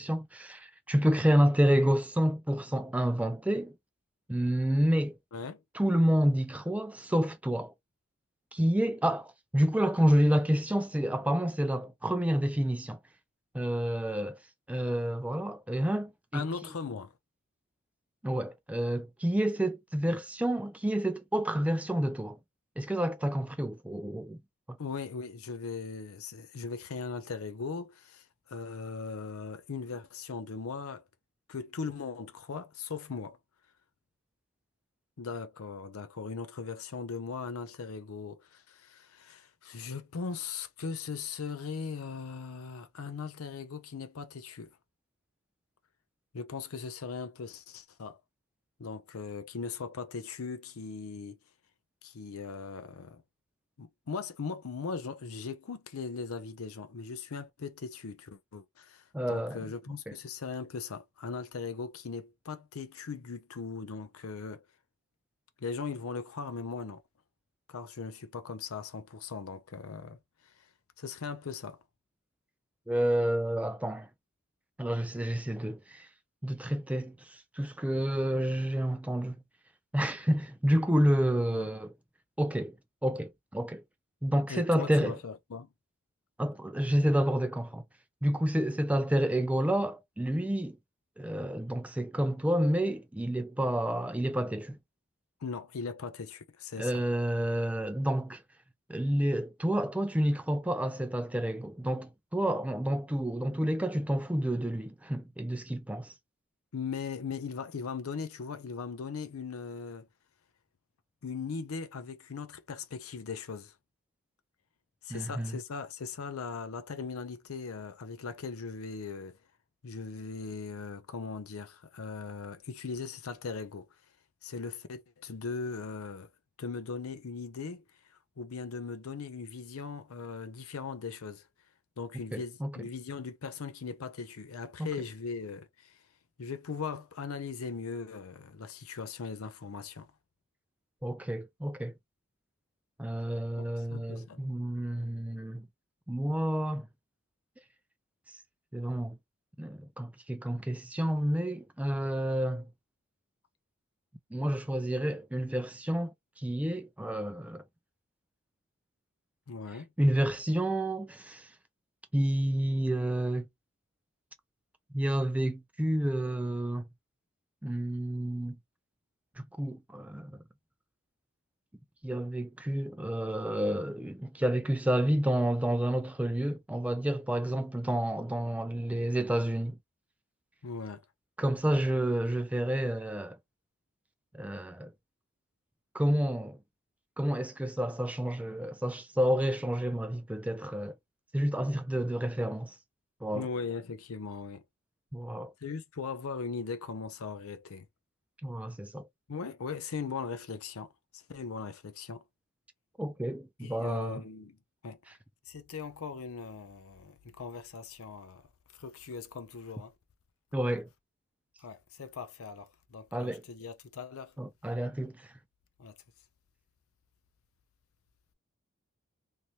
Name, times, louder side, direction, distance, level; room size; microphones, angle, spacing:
voice 1, 0.0-3.7 4.3-5.2 5.7-7.7 8.5-13.0 13.5-14.4 14.7-16.5 18.2-22.4 22.8-24.4 24.7-24.8 59.1-59.6 59.9-60.1 72.9-74.1 74.8-76.1 76.4-79.4 79.9-81.9 82.4-82.8 83.0-83.8 84.2-85.2 86.4-87.8 88.2-90.8 91.2-94.7 96.8-98.4 98.9-106.1 115.1-115.6 132.3-132.8 141.0-141.9 143.0-145.7 146.1-146.9 148.7-149.2 149.6-152.7 154.3-157.6 160.0-161.5 162.1-163.5 164.9-166.9 167.6-168.6 169.4-170.4 172.0-179.8 181.4-183.4 184.3-184.9 185.9-186.6 187.2-190.9 191.3-192.8 193.2-193.5 195.1-195.5 198.4-199.1 203.0-204.2 210.5-210.9 213.1-213.4 214.4-215.3, equal, 5° right, 0.4 m, -29 dB
voice 2, 16.3-17.1 24.8-31.0 31.5-33.4 35.2-44.7 46.3-48.2 48.8-51.4 52.0-53.2 53.8-64.6 65.6-67.0 67.7-70.2 70.4-70.5 71.0-71.8 81.5-81.7 84.5-85.7 95.4-97.0 106.7-110.1 111.2-113.7 115.0-119.4 119.8-123.9 124.4-126.3 126.6-127.8 128.4-131.4 132.0-136.0 136.4-140.1 143.6-144.4 159.5-159.9 180.6-181.0 193.3-194.6 195.6-197.9 199.3-202.2 203.6-204.6 204.8-205.0 205.5-208.4 208.7-209.9 211.6-214.3 215.8-215.9, left 5 dB, 90° left, 0.5 m, -39 dB
3.1 x 2.7 x 2.9 m
head